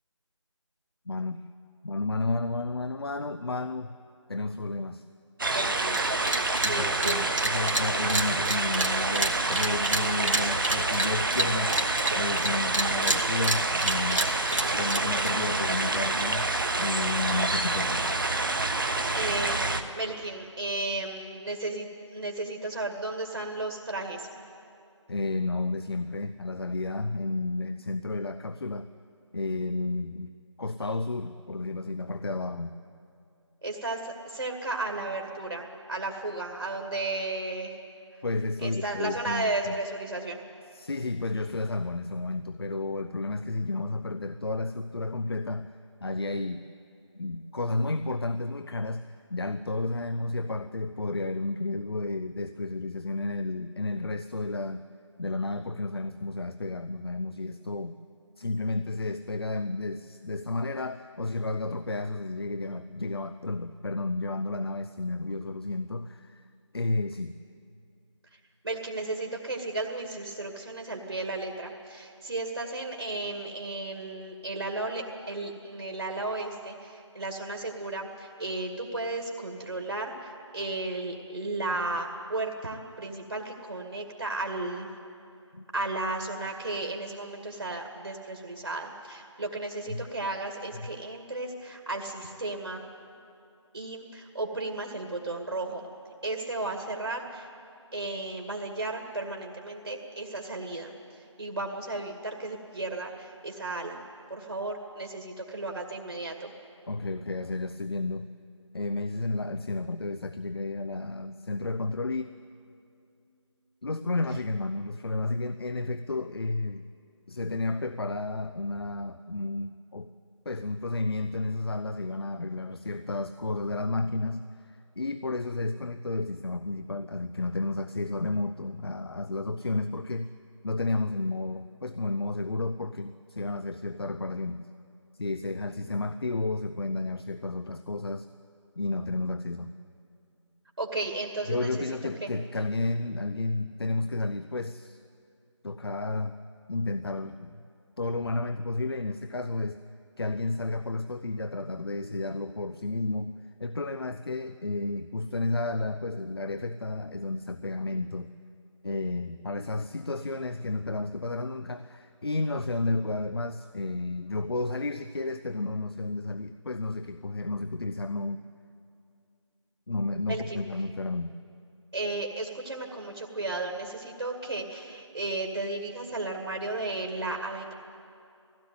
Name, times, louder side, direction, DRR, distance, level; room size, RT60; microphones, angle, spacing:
voice 1, 1.1-1.5 1.8-3.9 4.3-5.0 6.6-11.8 12.1-14.4 14.8-16.5 16.8-18.1 25.1-28.9 29.3-30.3 30.6-32.8 38.2-39.8 40.7-45.7 46.0-46.7 47.2-54.8 55.2-58.0 58.4-66.4 66.7-67.3 85.5-85.6 89.9-90.1 106.9-108.3 108.7-112.4 113.8-116.9 117.3-120.1 120.5-124.4 124.7-130.3 130.6-134.7 135.2-138.3 138.8-139.7 141.5-145.0 145.6-146.4 146.7-147.6 148.0-149.8 150.2-153.3 153.6-158.3 158.8-168.4 169.9-171.4, left 2 dB, 55° left, 11 dB, 0.6 m, -32 dB
sound 1, 5.4-19.8, right 2 dB, 45° right, 1.2 m, -27 dB
voice 2, 5.5-6.0 6.6-7.3 19.1-19.6 19.9-21.9 22.1-24.3 33.6-37.7 38.6-40.4 68.6-84.9 85.7-92.8 93.7-95.8 96.2-97.5 97.9-100.9 101.4-104.0 104.3-106.5 140.8-141.9 170.3-170.6 171.9-177.7, right 2 dB, 60° right, 2 dB, 2.2 m, -34 dB
TV Base, 5.9-6.0 6.3-6.7 7.0-12.5 12.7-15.3, right 2 dB, 90° right, 2.3 m, -28 dB
17.5 x 16.5 x 9.4 m, 2.5 s
figure-of-eight pair, 175°, 16 cm